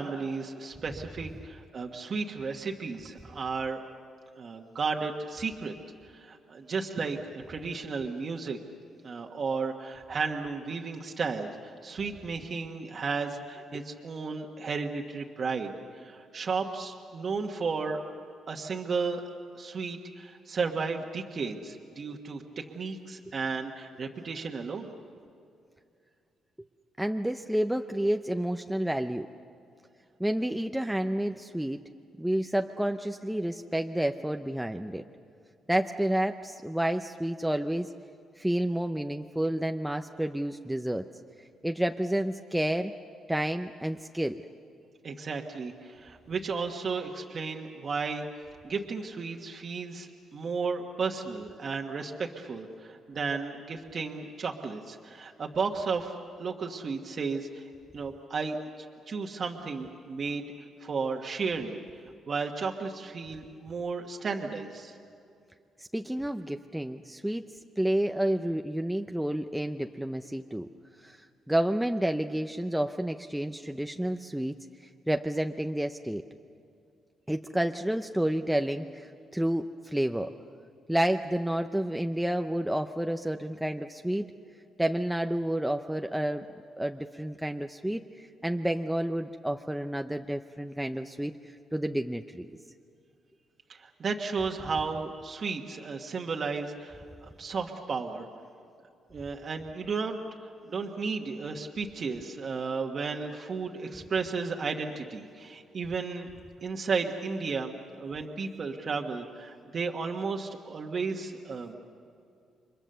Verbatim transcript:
families, specific uh, sweet recipes are uh, guarded secret, uh, just like uh, traditional music uh, or handloom weaving styles. Sweet making has its own hereditary pride. Shops known for a single sweet survive decades due to techniques and reputation alone. And this labor creates emotional value. When we eat a handmade sweet, we subconsciously respect the effort behind it. That's perhaps why sweets always feel more meaningful than mass produced desserts. It represents care, time, and skill. Exactly, which also explain why gifting sweets feels more personal and respectful than gifting chocolates. A box of local sweets says, you know, I ch- choose something made for sharing, while chocolates feel more standardized. Speaking of gifting, sweets play a ru- unique role in diplomacy too. Government delegations often exchange traditional sweets representing their state. It's cultural storytelling through flavor. Like the north of India would offer a certain kind of sweet, Tamil Nadu would offer a, a different kind of sweet, and Bengal would offer another different kind of sweet to the dignitaries. That shows how sweets uh, symbolize uh, soft power, uh, and you do not don't need uh, speeches uh, when food expresses identity. Even inside India, uh, when people travel, they almost always uh,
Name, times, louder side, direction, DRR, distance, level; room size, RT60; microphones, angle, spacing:
voice 1, 0.0-3.8 4.4-5.7 6.1-8.6 9.0-18.0 18.5-24.9 45.0-48.2 48.6-57.6 57.9-60.4 60.8-61.8 62.3-64.9 93.7-98.3 99.1-106.3 106.6-111.7, right 4 dB, 45° right, 1 dB, 1.5 m, -34 dB
voice 2, 27.0-29.3 30.2-31.8 32.2-35.0 35.7-37.9 38.4-41.0 41.6-42.9 43.3-44.4 65.9-67.4 67.8-70.7 71.0-74.5 74.8-76.2 77.3-80.3 80.9-84.3 84.8-86.5 86.8-91.4 91.7-92.5, right 1 dB, 5° right, 5 dB, 0.6 m, -30 dB
30.0 x 24.5 x 6.9 m, 2.5 s
cardioid pair, 115°, 0 cm